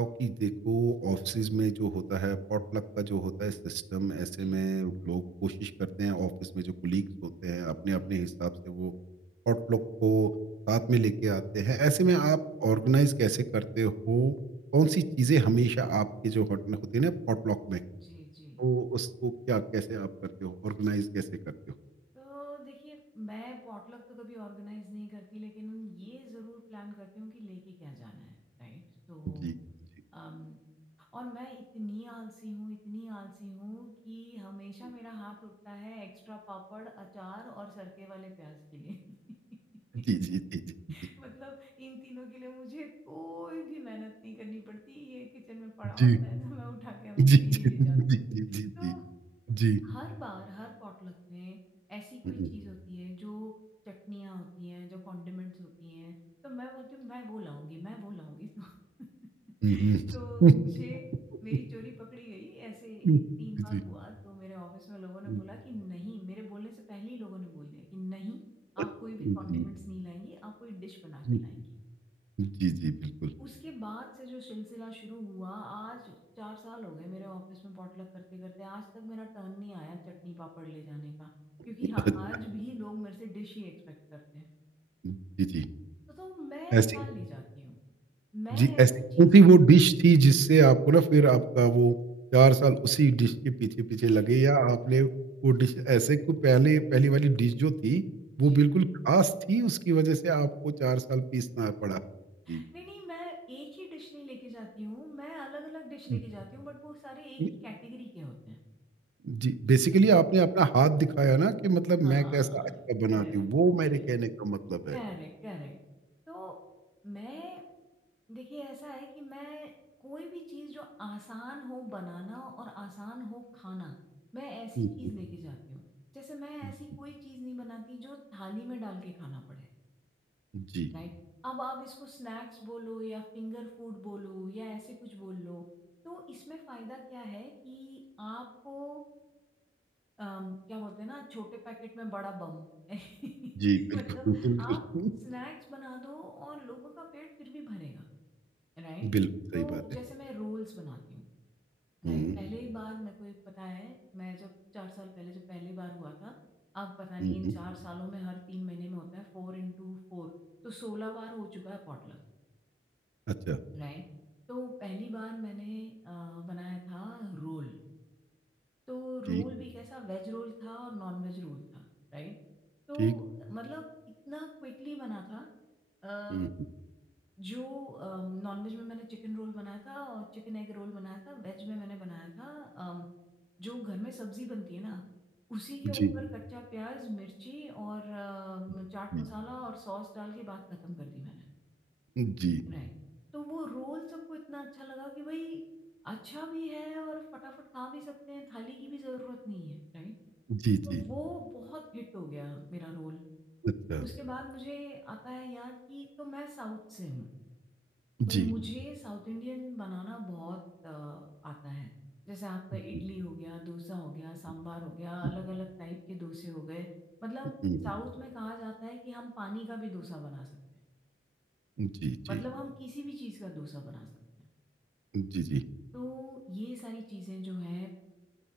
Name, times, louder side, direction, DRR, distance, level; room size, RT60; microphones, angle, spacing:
voice 1, 0.0-8.9 9.5-10.3 10.7-14.3 14.7-17.8 18.6-20.1 20.4-21.2 29.3-29.5 40.1-40.6 46.0-46.2 47.2-47.4 47.8-48.9 49.5-49.8 52.3-52.5 59.6-60.0 60.4-60.5 63.0-63.2 63.7-63.8 65.3-65.4 69.2-69.6 71.3-71.4 72.4-73.3 85.0-85.7 86.7-86.9 88.5-88.9 89.2-91.9 92.3-95.1 95.4-98.0 98.4-102.0 102.5-102.6 106.1-106.2 107.4-107.5 109.2-112.6 112.9-115.0 124.8-124.9 130.5-130.9 143.6-144.6 144.9-145.1 149.0-149.8 152.0-152.4 157.2-157.5 163.5-163.6 169.3-169.4 173.0-173.1 176.3-176.5 185.8-186.1 189.1-189.3 192.2-192.6 200.5-201.0 203.6-204.0 208.2-208.5 217.6-217.8 221.8-222.4 225.1-225.6, right 5 dB, 65° right, 15 dB, 0.3 m, -25 dB
voice 2, 18.0-18.6 22.1-28.3 28.6-28.8 29.1-29.5 30.1-30.6 31.1-39.0 40.9-48.2 48.8-49.0 49.8-51.6 51.9-53.5 53.8-56.1 56.4-58.7 59.0-59.1 59.7-61.1 61.4-63.1 63.4-68.4 68.8-71.7 73.4-81.3 81.7-84.5 86.2-87.8 88.3-88.8 89.1-89.5 94.0-94.2 98.4-98.6 102.5-108.6 109.9-110.1 112.0-112.8 113.1-113.5 113.8-114.0 114.9-115.8 116.3-116.6 117.0-117.6 118.3-119.7 120.0-123.9 124.3-125.8 126.1-129.7 130.9-131.1 131.4-135.6 136.0-139.0 140.2-144.8 145.2-148.0 148.8-149.1 149.5-151.2 152.0-156.3 156.7-160.3 160.6-162.2 163.7-164.0 164.5-167.8 168.9-172.3 172.9-173.9 174.3-175.5 176.0-176.4 177.4-183.1 183.6-185.0 185.5-191.5 192.7-192.9 193.3-195.6 196.0-200.1 200.8-203.2 204.0-207.3 208.3-211.9 212.3-216.9 217.2-217.5 217.8-220.5 222.3-224.1 225.9-227.9, equal, ahead, -1 dB, 0.6 m, -43 dB
11.5 x 4.7 x 2.6 m, 1.1 s
head